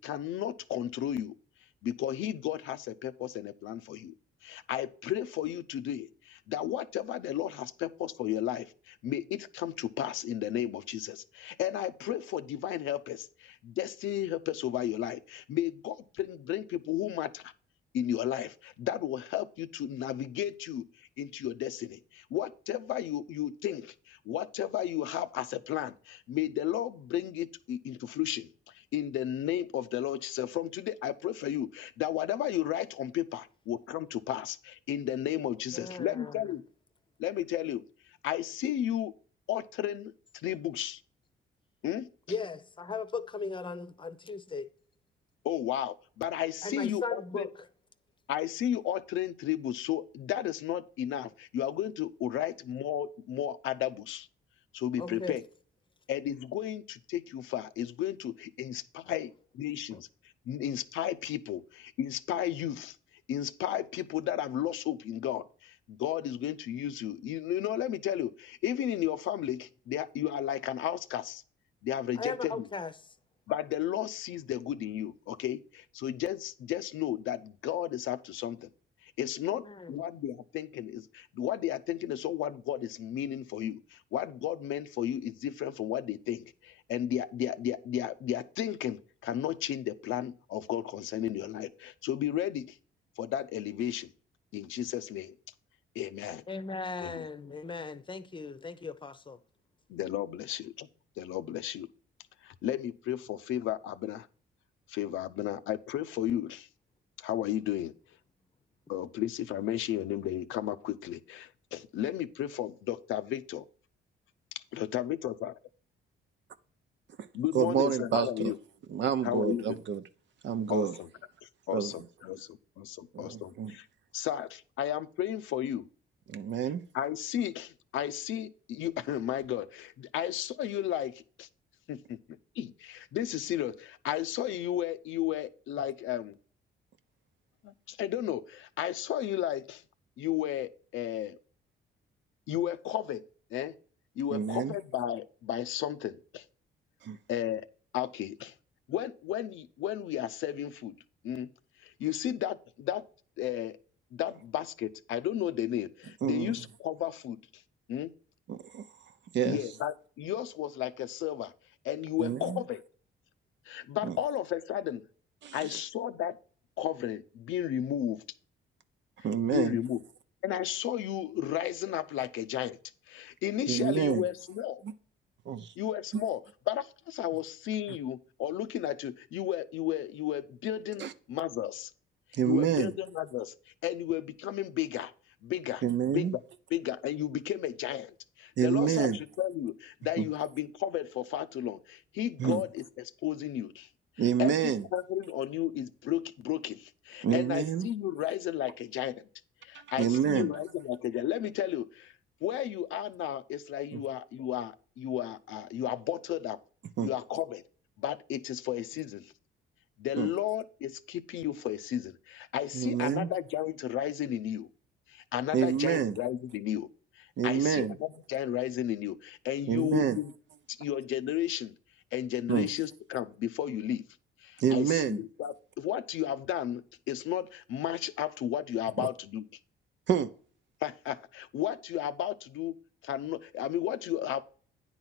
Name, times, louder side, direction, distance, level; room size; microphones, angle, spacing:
voice 1, 0.0-1.3 1.8-4.1 4.4-17.5 17.9-36.6 37.2-37.8 38.2-39.1 39.5-41.0 41.8-42.1 45.4-47.5 48.3-54.3 54.7-55.4 56.1-60.1 60.5-63.0 63.3-71.4 71.8-72.7 73.5-78.7 79.0-92.8 93.2-94.1 94.5-95.3 96.0-96.4 97.0-97.2 99.9-100.9 101.2-101.9 102.4-104.3 104.9-106.7 107.2-107.9 108.9-113.6 114.5-115.5 117.3-118.6 119.2-119.8 120.7-121.1 121.7-123.9 124.1-125.9 126.9-131.5 131.9-132.2 132.6-136.3 137.6-139.8 140.2-141.4 142.5-143.2 143.5-143.7 144.2-146.4 147.3-147.7 147.9-148.5 148.9-151.0 151.2-151.5 151.8-153.0 153.4-153.8 154.1-157.4 157.9-158.1 159.4-161.5 161.8-162.8 163.7-165.0 165.5-166.4 166.8-168.2 169.4-170.0 170.4-172.8 173.1-174.8 175.8-181.9 182.5-183.5 183.8-185.1 185.4-186.4 186.7-193.9 194.2-199.3 199.6-202.1 202.4-206.6 207.0-207.6 208.0-209.3 210.0-214.7 215.1-216.9 217.2-220.3 220.7-221.7 222.1-224.0 224.4-229.4 230.8-232.7 233.0-234.4, left 12 dB, 85° left, 0.6 m, -33 dB
voice 2, 35.7-36.5 42.3-44.7 46.6-47.5 55.0-55.4 59.1-59.2 59.9-60.0 72.2-73.1 79.5-80.0 96.5-99.4, left 4 dB, 25° left, 0.7 m, -38 dB
voice 3, 117.5-118.5 118.9-120.0 120.4-120.9 121.7-121.9 123.1-123.7 126.3-126.8 144.3-144.7 147.0-147.2 156.2-156.5 158.5-158.8 159.3-159.6 162.2-162.6 164.0-164.1 165.4-165.8 169.2-169.8 173.7-174.2 175.5-175.7 176.1-176.2 181.0-181.1 182.3-182.9 185.8-186.3 188.6-189.2 190.2-190.3 192.4-192.6 194.2-194.8 197.2-197.9 200.0-200.5 203.9-204.0 207.0-207.1 210.2-210.3 212.7-213.3 215.5-216.2 217.4-218.0 219.7-220.2 222.5-222.7 224.6-225.2 229.0-229.1 230.1-230.3, right 8 dB, 65° right, 0.8 m, -28 dB
9.6 x 4.0 x 5.9 m
cardioid pair, 90°, 20 cm